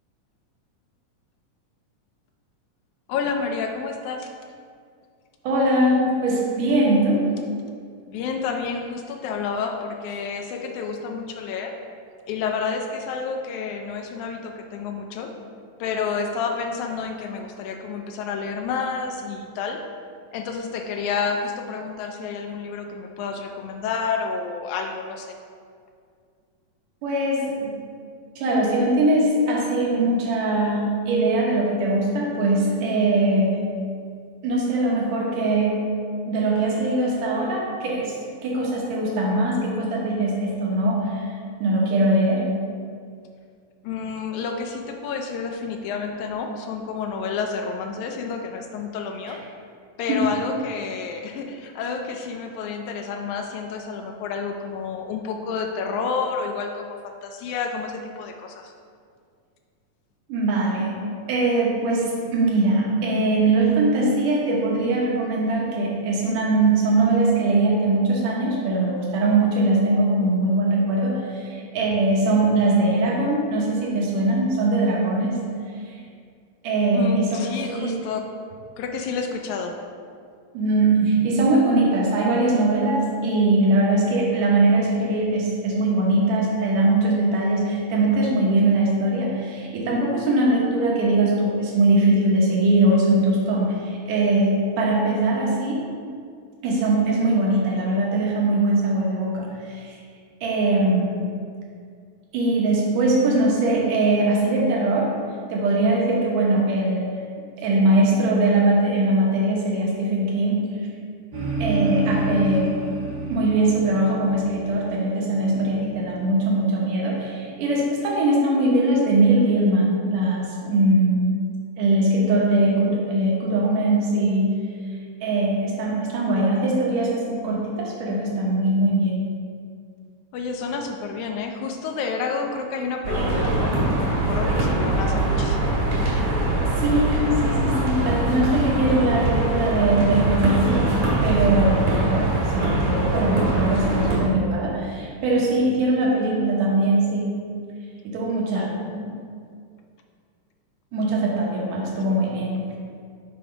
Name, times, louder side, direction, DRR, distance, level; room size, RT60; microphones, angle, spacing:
voice 1, 3.1-4.3 8.1-11.7 12.3-15.3 15.8-19.8 20.3-25.4 43.8-49.4 50.0-58.7 76.9-78.3 78.8-79.8 130.3-135.7 148.4-148.8, left 5 dB, 80° left, 4 dB, 1.8 m, -29 dB
voice 2, 5.4-6.0 6.2-7.2 27.0-27.7 28.4-33.6 34.4-35.8 36.3-38.1 38.4-41.2 41.6-42.4 49.3-49.4 50.1-50.2 60.3-60.9 61.3-75.4 76.6-78.0 80.5-95.8 96.6-100.0 100.4-101.3 102.3-105.1 105.5-107.2 107.6-110.6 111.6-112.7 113.3-121.4 121.8-124.6 125.2-129.3 136.8-140.9 141.2-147.3 148.0-149.0 150.9-152.6, right 2 dB, 90° right, -2 dB, 2.7 m, -21 dB
sound 1, 111.3-116.9, right 1 dB, 45° right, 1.4 m, -30 dB
sound 2, 133.0-144.2, right 2 dB, 60° right, 2.9 m, -22 dB
6.7 x 3.9 x 5.0 m, 2.2 s
omnidirectional pair, 3.6 m